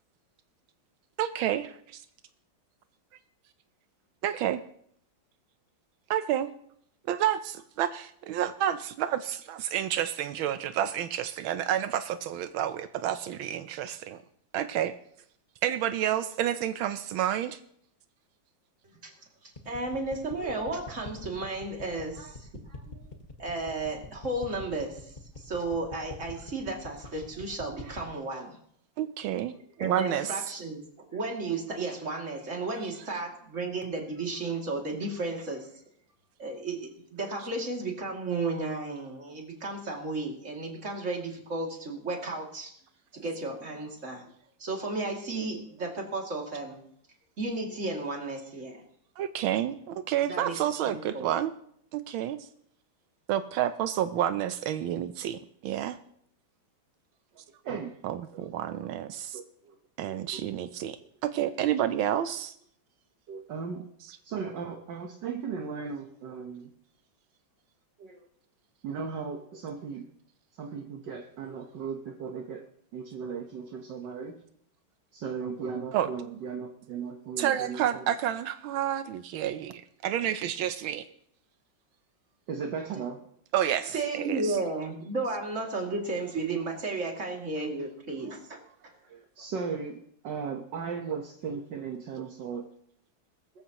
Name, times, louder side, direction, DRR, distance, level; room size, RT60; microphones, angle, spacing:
voice 1, 1.2-1.7 1.9-2.0 4.2-4.6 6.1-6.5 7.1-14.2 14.5-14.9 15.6-17.6 29.0-29.5 29.8-30.3 49.2-51.5 51.9-52.4 53.3-56.0 58.0-59.4 60.0-61.0 61.2-62.5 64.1-64.2 75.9-76.1 77.4-81.0 83.5-84.6, right 11 dB, 90° right, 10 dB, 1.5 m, -29 dB
sound 1, 19.6-28.1, left 3 dB, 25° left, 1.3 m, -43 dB
voice 2, 19.7-22.3 22.7-23.0 23.4-25.1 25.5-28.6 29.8-30.8 31.1-35.7 36.4-42.7 43.1-44.2 44.6-46.8 47.4-48.8 50.3-50.6 50.9-51.3 83.9-88.6, right 3 dB, 35° right, 0 dB, 2.8 m, -33 dB
voice 3, 59.3-59.7 60.0-60.2 60.6-60.7 63.3-63.9 64.2-66.7 68.0-68.3 68.8-70.1 70.6-72.6 72.9-74.4 75.1-78.1 82.5-83.2 89.0-92.7, right 6 dB, 65° right, 3 dB, 1.7 m, -37 dB
21.0 x 14.0 x 3.0 m, 0.67 s
omnidirectional pair, 2.1 m